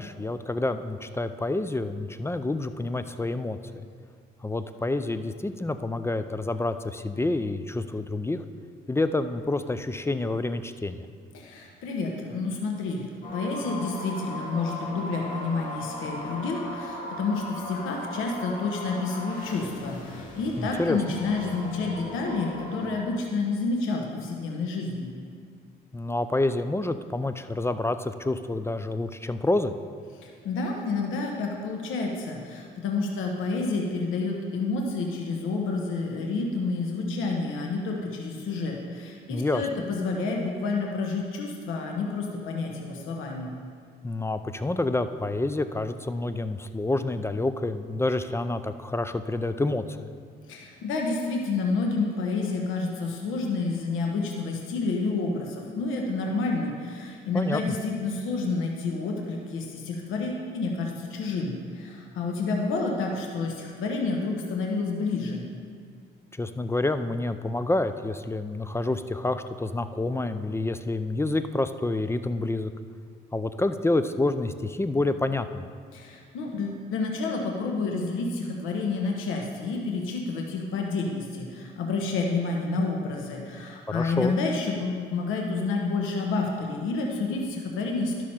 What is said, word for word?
Я вот когда читаю поэзию, начинаю глубже понимать свои эмоции. А вот поэзия действительно помогает разобраться в себе и чувствовать других? Или это просто ощущение во время чтения? Привет. Ну смотри, поэзия действительно может углублять понимание себя и других, потому что в стихах часто точно описывают чувства. И так ты Интересно. начинаешь замечать детали, которые обычно не замечал в повседневной жизни. Ну а поэзия может помочь разобраться в чувствах даже лучше, чем проза? Да, иногда так получается, потому что поэзия передает эмоции через образы, ритмы и звучание, а не только через сюжет. И все это Ясно. позволяет буквально прожить чувства, а не просто понять его словами. Ну а почему тогда поэзия кажется многим сложной, далекой, даже если она так хорошо передает эмоции? Да, действительно, многим поэзия кажется сложной из-за необычного стиля или образов. Ну и это нормально. Иногда Понятно. действительно сложно найти отклик, если стихотворение кажется чужим. А у тебя бывало так, что стихотворение вдруг становилось ближе? Честно говоря, мне помогает, если нахожу в стихах что-то знакомое, или если язык простой и ритм близок. А вот как сделать сложные стихи более понятными? Ну, для для начала попробуй разделить стихотворение на части и перечитывать их по отдельности, обращая внимание на образы. А Хорошо. иногда еще помогает узнать больше об авторе или обсудить стихотворение с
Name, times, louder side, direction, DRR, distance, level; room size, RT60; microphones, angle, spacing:
voice 1, 0.0-3.8 4.4-8.4 8.9-11.1 20.6-21.0 25.9-29.7 39.3-39.9 44.0-50.1 57.3-57.8 66.4-72.7 73.3-75.7 83.9-84.4, left 2 dB, 15° left, 10 dB, 0.4 m, -28 dB
voice 2, 11.3-13.0 13.3-25.1 30.2-43.5 50.5-65.4 75.9-88.2, left 3 dB, 90° left, 0 dB, 1.1 m, -29 dB
sound 1, 13.2-23.0, left 1 dB, 40° left, 2.2 m, -38 dB
12.5 x 6.1 x 4.3 m, 2.1 s
cardioid pair, 90°, 20 cm